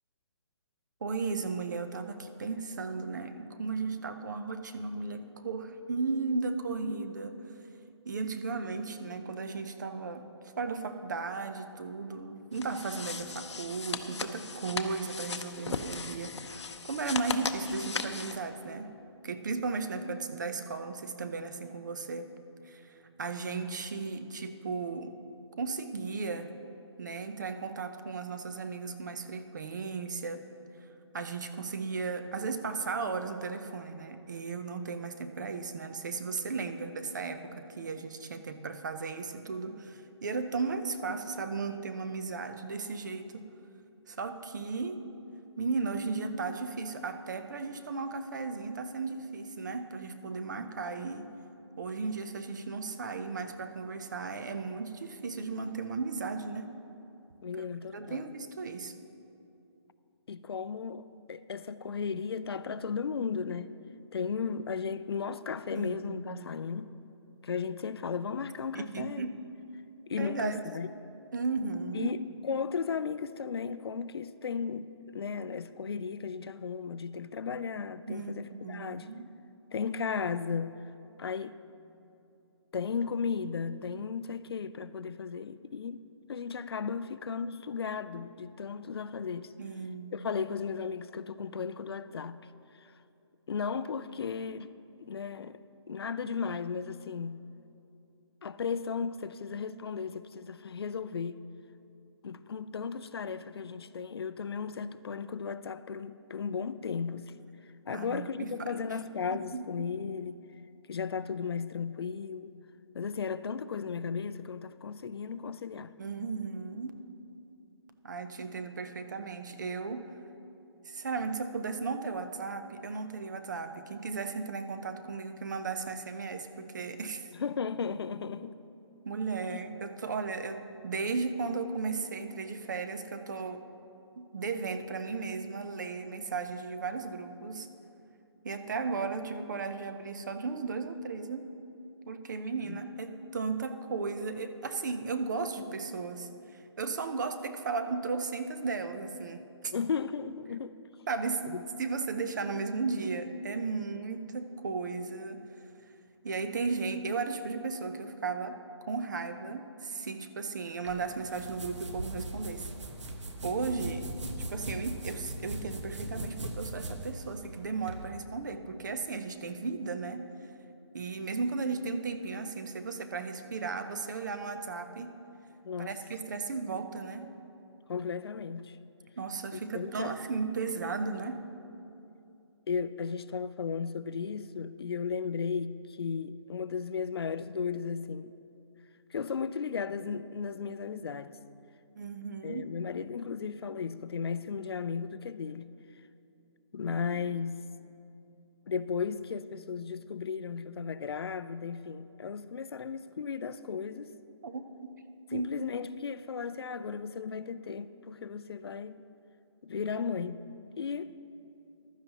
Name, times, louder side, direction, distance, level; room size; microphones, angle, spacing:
voice 1, 1.0-7.4 8.0-18.9 19.2-22.3 22.6-25.2 25.6-26.5 27.0-30.4 31.1-43.5 44.1-45.1 45.6-51.3 51.8-56.8 57.6-57.7 57.9-58.9 65.7-66.3 68.7-69.4 70.2-70.6 71.3-72.1 78.1-79.3 89.6-90.3 107.9-108.8 109.3-109.9 116.0-116.9 118.0-120.1 120.8-127.3 129.0-133.6 134.2-137.7 138.4-141.5 142.1-149.7 151.1-155.4 156.2-162.7 163.4-164.1 164.3-170.3 170.9-175.2 175.8-177.3 179.2-181.4 192.0-192.7 204.4-204.9 205.3-205.5, right 4 dB, 40° right, 0.6 m, -35 dB
sound 1, 12.5-18.4, left 5 dB, 75° left, 0.8 m, -38 dB
voice 2, 57.4-58.2 60.3-63.7 64.1-66.9 67.4-69.2 70.1-70.9 71.9-79.1 79.7-80.8 81.2-81.6 82.7-86.0 86.3-89.5 90.1-92.4 92.7-92.9 93.5-94.7 95.0-95.6 95.9-97.4 98.4-101.4 102.2-107.4 107.9-110.4 110.9-112.5 112.9-115.9 127.3-128.5 129.5-129.6 142.7-142.8 149.7-150.8 151.5-151.6 175.6-175.9 177.9-178.8 179.5-180.1 182.7-188.3 189.1-191.4 192.4-195.7 196.7-197.6 198.7-204.1 205.3-209.0 209.6-210.4 210.8-211.1, left 6 dB, 60° left, 0.4 m, -35 dB
sound 2, 160.8-168.0, right 1 dB, 85° right, 1.4 m, -39 dB
15.0 x 12.0 x 2.9 m
hypercardioid pair, 170°, 15 cm